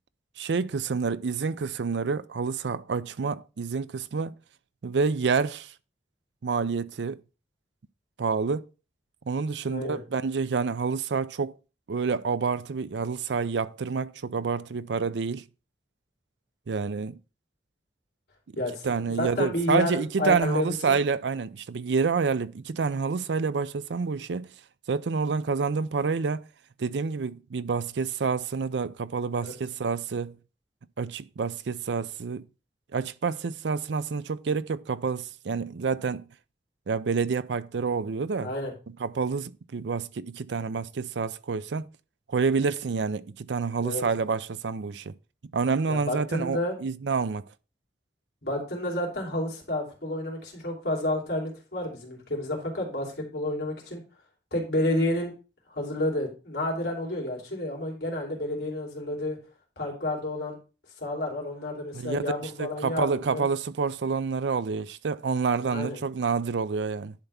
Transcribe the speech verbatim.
Şey kısımları, izin kısımları, halı saha açma izin kısmı ve yer maliyeti pahalı. Onun dışında Aynen. bence yani halı saha çok öyle abartı bir halı sahayı yaptırmak çok abartı bir para değil. Yani Ya iki s- tane ya zaten da bir sadece yer iki tane halı ayarlayabilirsin. sahayla aynen işte bir yeri ayarlayıp iki tane halı sahayla başlasam bu işe zaten oradan kazandığım parayla dediğim gibi bir basket sahasını da kapalı basket Evet. sahası açık basket sahası açık basket sahasına aslında çok gerek yok kapalı yani zaten ya belediye parkları oluyor da Aynen. kapalı bir basket iki tane basket sahası koysan koyabilirsin yani iki tane halı Evet. sahayla başlasan bu işe. Önemli Ya olan zaten o baktığında izni almak. baktığında zaten halı saha futbol oynamak için çok fazla alternatif var bizim ülkemizde, fakat basketbol oynamak için tek belediyenin hazırladığı, nadiren oluyor gerçi de, ama genelde belediyenin hazırladığı parklarda olan sahalar var. Onlar da mesela Ya da yağmur işte falan kapalı yağdığında kapalı spor salonları oluyor işte. Onlardan da aynen çok nadir oluyor yani.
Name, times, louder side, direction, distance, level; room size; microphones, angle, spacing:
voice 1, 0.4-4.4 4.8-5.7 6.4-7.2 8.2-8.7 9.3-11.6 11.9-15.5 16.7-17.2 18.8-24.5 24.9-26.4 26.8-30.4 31.0-32.4 32.9-36.3 36.9-38.5 39.0-41.9 42.3-45.1 45.5-47.4 61.9-62.2 62.6-67.1, right 5 dB, 85° right, 0.5 m, -28 dB
voice 2, 9.7-10.0 18.6-21.0 29.4-29.5 38.4-38.7 43.8-44.0 45.9-46.7 48.4-54.0 54.5-55.3 55.7-59.4 59.8-60.6 61.0-63.5 65.7-66.0, left 1 dB, 70° left, 3.1 m, -30 dB
10.5 x 3.5 x 5.5 m
head